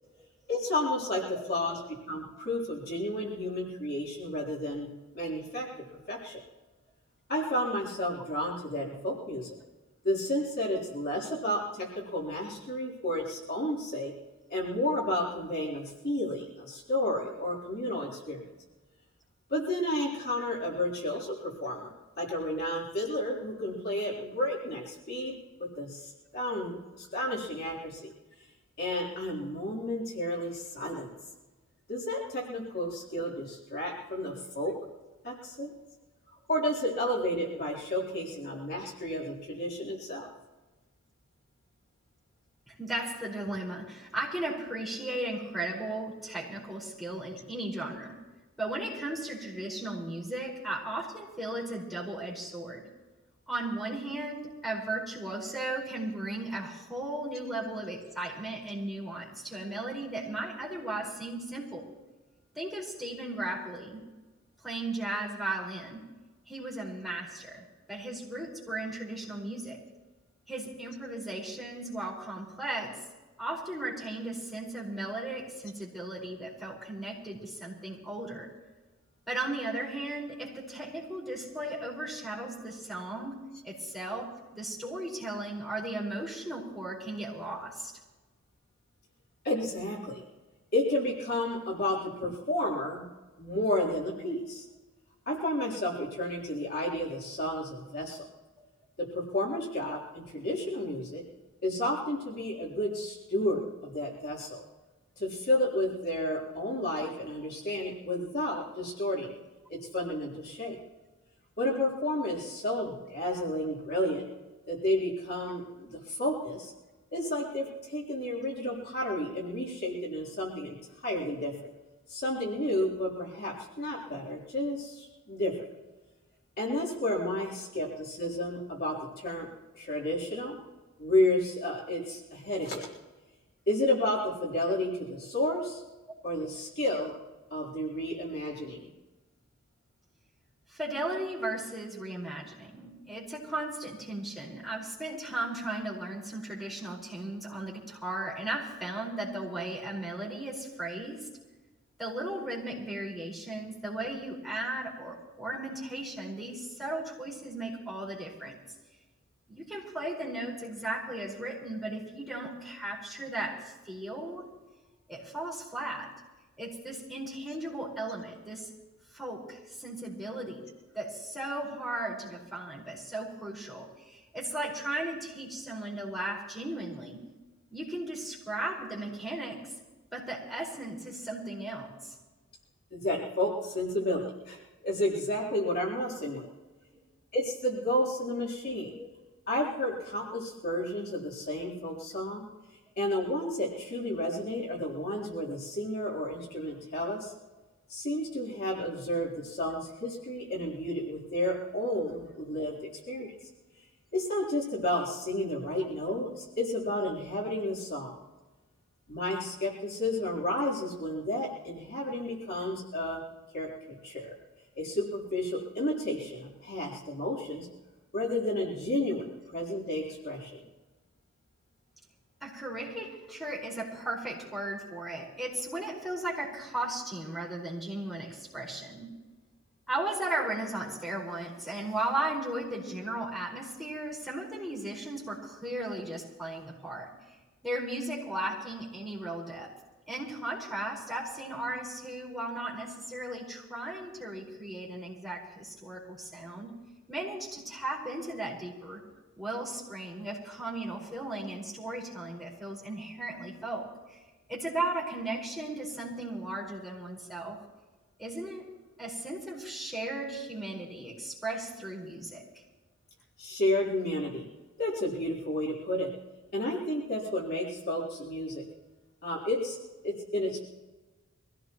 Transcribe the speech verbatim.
It's almost like the flaws become proof of genuine human creation rather than manufactured perfection. I found myself drawn to that in folk music. The sense that it's less about technical mastery for its own sake and more about conveying a feeling, a story, or a communal experience. But then I encountered a virtuoso performer, like a renowned fiddler who can play at breakneck speed with astound- astonishing accuracy, and I'm momentarily silenced. Does that technical skill distract from the folk excellence? Or does it elevate it by showcasing a mastery of the tradition itself? That's the dilemma. I can appreciate incredible technical skill in any genre, but when it comes to traditional music, I often feel it's a double edged sword. On one hand, a virtuoso can bring a whole new level of excitement and nuance to a melody that might otherwise seem simple. Think of Stephen Grappelli playing jazz violin. He was a master, but his roots were in traditional music. His improvisations, while complex, often retained a sense of melodic sensibility that felt connected to something older. But on the other hand, if the technical display overshadows the song itself, the storytelling or the emotional core can get lost. Exactly. It can become about the performer more than the piece. I find myself returning to the idea of the song as a vessel. The performer's job in traditional music is often to be a good steward of that vessel, to fill it with their own life and understanding without distorting its fundamental shape. When a performer is so dazzling brilliant that they become the focus, it's like they've taken the original pottery and reshaped it into something entirely different. Something new, but perhaps not better, just different. And that's where my skepticism about the term traditional rears uh, its head again. Is it about the fidelity to the source or the skill of the reimagining? Fidelity versus reimagining. It's a constant tension. I've spent time trying to learn some traditional tunes on the guitar, and I've found that the way a melody is phrased, the little rhythmic variations, the way you add or ornamentation, these subtle choices make all the difference. You can play the notes exactly as written, but if you don't capture that feel, it falls flat. It's this intangible element, this folk sensibility that's so hard to define, but so crucial. It's like trying to teach someone to laugh genuinely. You can describe the mechanics, but the essence is something else. That folk sensibility is exactly what I'm wrestling with. It's the ghost in the machine. I've heard countless versions of the same folk song, and the ones that truly resonate are the ones where the singer or instrumentalist seems to have observed the song's history and imbued it with their own lived experience. It's not just about singing the right notes, it's about inhabiting the song. My skepticism arises when that inhabiting becomes a caricature, a superficial imitation of past emotions rather than a genuine present day expression. A caricature is a perfect word for it. It's when it feels like a costume rather than genuine expression. I was at a Renaissance fair once, and while I enjoyed the general atmosphere, some of the musicians were clearly just playing the part, their music lacking any real depth. In contrast, I've seen artists who, while not necessarily trying to recreate an exact historical sound, managed to tap into that deeper wellspring of communal feeling and storytelling that feels inherently folk. It's about a connection to something larger than oneself, isn't it? A sense of shared humanity expressed through music. Shared humanity. That's a beautiful way to put it. And I think that's what makes folks music. Uh, it's it's in its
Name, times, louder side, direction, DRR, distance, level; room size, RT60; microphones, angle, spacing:
voice 1, 0.5-4.9 5.1-5.7 6.1-6.4 7.3-9.6 10.0-14.1 14.5-18.5 19.5-28.1 28.8-31.1 31.9-34.8 35.2-35.7 36.5-40.3 89.4-90.2 90.7-93.0 93.4-94.7 95.3-98.3 99.0-101.2 101.6-104.6 105.2-109.4 109.7-110.8 111.6-114.2 114.7-116.7 117.1-120.8 121.0-121.5 122.1-125.7 126.6-129.5 129.7-130.6 131.0-132.9 133.7-135.8 136.2-137.2 137.5-138.9 182.9-186.5 187.3-188.9 189.5-192.5 193.0-197.3 197.9-203.3 204.1-208.1 209.1-213.2 213.5-214.3 214.8-217.7 218.1-220.6 263.4-264.5 264.8-266.1 266.5-268.6 269.2-269.8 270.0-270.6, left 1 dB, 50° left, -4 dB, 3.8 m, -32 dB
voice 2, 1.3-1.8 33.1-33.2 42.7-48.2 48.6-52.9 53.5-61.9 62.5-64.0 64.6-66.0 66.5-69.8 70.5-73.0 73.4-78.5 79.3-87.9 140.7-151.3 152.0-158.6 159.5-164.5 165.1-166.1 166.6-168.7 169.1-170.7 170.9-177.2 177.7-179.7 180.1-182.2 186.9-187.0 188.9-189.1 222.4-229.1 229.9-237.4 237.6-239.7 240.1-246.7 247.1-249.0 249.4-254.2 254.5-257.6 258.2-258.7 259.0-262.4, right 1 dB, ahead, -4 dB, 5.2 m, -36 dB
25.0 x 17.0 x 3.1 m, 1.2 s
head